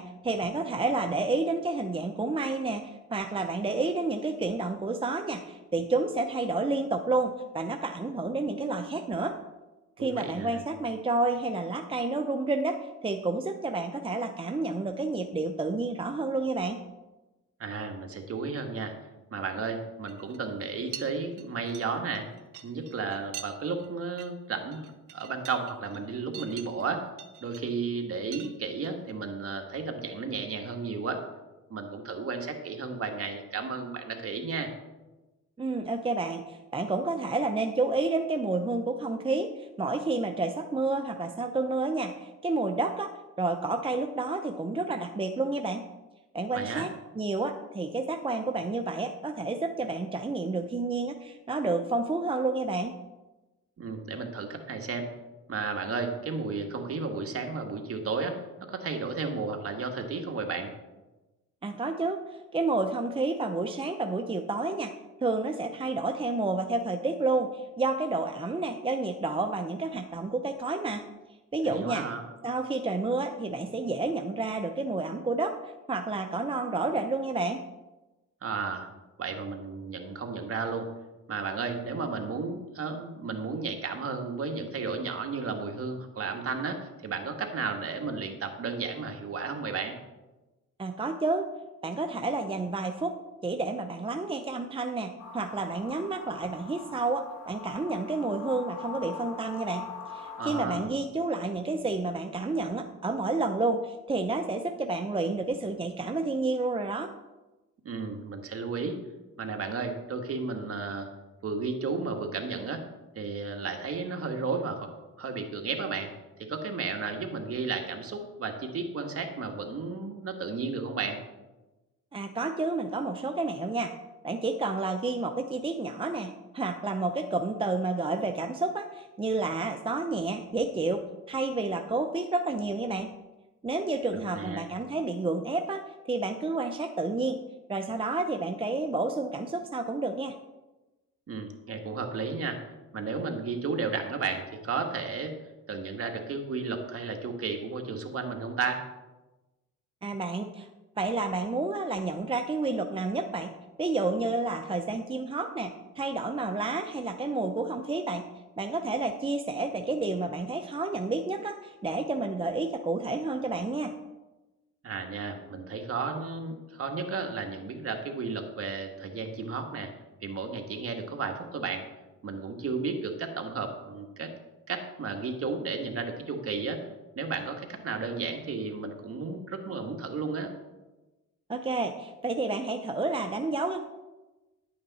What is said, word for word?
thì bạn có thể là để ý đến cái hình dạng của mây nè, hoặc là bạn để ý đến những cái chuyển động của gió nha, vì chúng sẽ thay đổi liên tục luôn và nó có ảnh hưởng đến những cái loài khác nữa. Khi mà bạn quan sát mây trôi hay là lá cây nó rung rinh á, thì cũng giúp cho bạn có thể là cảm nhận được cái nhịp điệu tự nhiên rõ hơn luôn nha bạn. À, mình sẽ chú ý hơn nha. Mà bạn ơi, mình cũng từng để ý tới mây gió nè, nhất là vào cái lúc nó rảnh ở ban công, hoặc là mình đi lúc mình đi bộ á, đôi khi để ý kỹ á, thì mình à, thấy tâm trạng nó nhẹ nhàng hơn nhiều á. Mình cũng thử quan sát kỹ hơn vài ngày. Cảm ơn bạn đã gợi ý nha. Ừm, ok bạn. Bạn cũng có thể là nên chú ý đến cái mùi hương của không khí mỗi khi mà trời sắp mưa hoặc là sau cơn mưa á nha. Cái mùi đất á, rồi cỏ cây lúc đó thì cũng rất là đặc biệt luôn nha bạn. Bạn quan Vậy sát hả? nhiều á thì cái giác quan của bạn như vậy á, có thể giúp cho bạn trải nghiệm được thiên nhiên á, nó được phong phú hơn luôn nha bạn. Ừm, để mình thử cách này xem. Mà bạn ơi, cái mùi không khí vào buổi sáng và buổi chiều tối á, nó có thay đổi theo mùa hoặc là do thời tiết không vậy bạn? À có chứ, cái mùi không khí vào buổi sáng và buổi chiều tối nha, thường nó sẽ thay đổi theo mùa và theo thời tiết luôn, do cái độ ẩm nè, do nhiệt độ và những cái hoạt động của cây cối mà. Ví dụ Hay quá nha, ha. sau khi trời mưa á, thì bạn sẽ dễ nhận ra được cái mùi ẩm của đất hoặc là cỏ non rõ rệt luôn nha bạn. À, vậy mà mình nhận không nhận ra luôn. Mà bạn ơi, nếu mà mình muốn ơ, mình muốn nhạy cảm hơn với những thay đổi nhỏ như là mùi hương hoặc là âm thanh á, thì bạn có cách nào để mình luyện tập đơn giản mà hiệu quả không vậy bạn? À có chứ, bạn có thể là dành vài phút chỉ để mà bạn lắng nghe cái âm thanh nè, hoặc là bạn nhắm mắt lại, bạn hít sâu á, bạn cảm nhận cái mùi hương mà không có bị phân tâm nha bạn. Khi mà bạn À, ghi chú lại những cái gì mà bạn cảm nhận á, ở mỗi lần luôn, thì nó sẽ giúp cho bạn luyện được cái sự nhạy cảm với thiên nhiên luôn rồi đó. ừm, mình sẽ lưu ý. Mà này bạn ơi, đôi khi mình, ờ, vừa ghi chú mà vừa cảm nhận á, thì lại thấy nó hơi rối và h hơi bị gượng ép á bạn. Thì có cái mẹo nào giúp mình ghi lại cảm xúc và chi tiết quan sát mà vẫn nó tự nhiên được không bạn? À có chứ, mình có một số cái mẹo nha. Bạn chỉ cần là ghi một cái chi tiết nhỏ nè, hoặc là một cái cụm từ mà gợi về cảm xúc á, như là gió nhẹ, dễ chịu, thay vì là cố viết rất là nhiều nha bạn. Nếu như trường Được hợp mà nè. bạn cảm thấy bị gượng ép á, thì bạn cứ quan sát tự nhiên, rồi sau đó thì bạn cái bổ sung cảm xúc sau cũng được nha. Ừm, nghe cũng hợp lý nha. Mà nếu mình ghi chú đều đặn các bạn, thì có thể tự nhận ra được cái quy luật hay là chu kỳ của môi trường xung quanh mình không ta? À bạn, vậy là bạn muốn á, là nhận ra cái quy luật nào nhất vậy? Ví dụ như là thời gian chim hót nè, thay đổi màu lá hay là cái mùi của không khí vậy? Bạn có thể là chia sẻ về cái điều mà bạn thấy khó nhận biết nhất á, để cho mình gợi ý cho cụ thể hơn cho bạn nha. À nha, mình thấy khó khó nhất á, là nhận biết ra cái quy luật về thời gian chim hót nè, vì mỗi ngày chỉ nghe được có vài phút thôi bạn. Mình cũng chưa biết được cách tổng hợp ừm, các cách mà ghi chú để nhìn ra được cái chu kỳ á. Nếu bạn có cái cách nào đơn giản thì mình cũng muốn rất là muốn thử luôn á. Ok, vậy thì bạn hãy thử là đánh dấu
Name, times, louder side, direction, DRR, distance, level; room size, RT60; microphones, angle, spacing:
voice 1, 0.0-9.3 10.0-16.8 35.6-43.1 43.4-45.8 46.3-52.9 61.6-62.2 62.5-64.9 65.2-71.0 71.5-72.1 72.4-77.6 90.8-91.5 91.8-93.1 93.4-99.8 100.1-107.1 122.1-123.9 124.2-133.1 133.6-137.4 137.7-140.4 150.0-150.7 151.0-153.5 153.8-158.2 158.6-163.9 181.5-183.8, right 3 dB, 20° right, 6 dB, 0.7 m, -30 dB
voice 2, 10.0-10.6 17.6-18.9 19.3-22.3 22.6-27.1 27.4-31.2 31.7-34.7 46.5-46.9 53.8-55.1 55.5-58.4 58.7-60.7 71.6-72.2 78.4-78.9 79.2-80.9 81.3-90.0 100.4-100.9 107.8-109.0 109.4-111.1 111.4-112.8 113.1-114.9 115.2-116.1 116.4-121.2 134.1-134.7 141.3-142.6 142.9-145.4 145.7-148.9 164.8-169.9 170.2-171.8 172.2-174.3 174.7-176.8 177.1-180.5, right 4 dB, 50° right, 4 dB, 1.7 m, -33 dB
sound 1, 20.1-20.4 20.6-21.1 21.3-23.5 23.8-23.9 24.2-24.3 24.6-26.9 27.2-27.7 28.3-28.5 28.8-29.1, right 11 dB, 80° right, 0.9 m, -44 dB
sound 2, 95.2-100.6, left 5 dB, 90° left, 2.8 m, -43 dB
11.0 x 8.6 x 4.1 m, 1.1 s
cardioid pair, 90°, 30 cm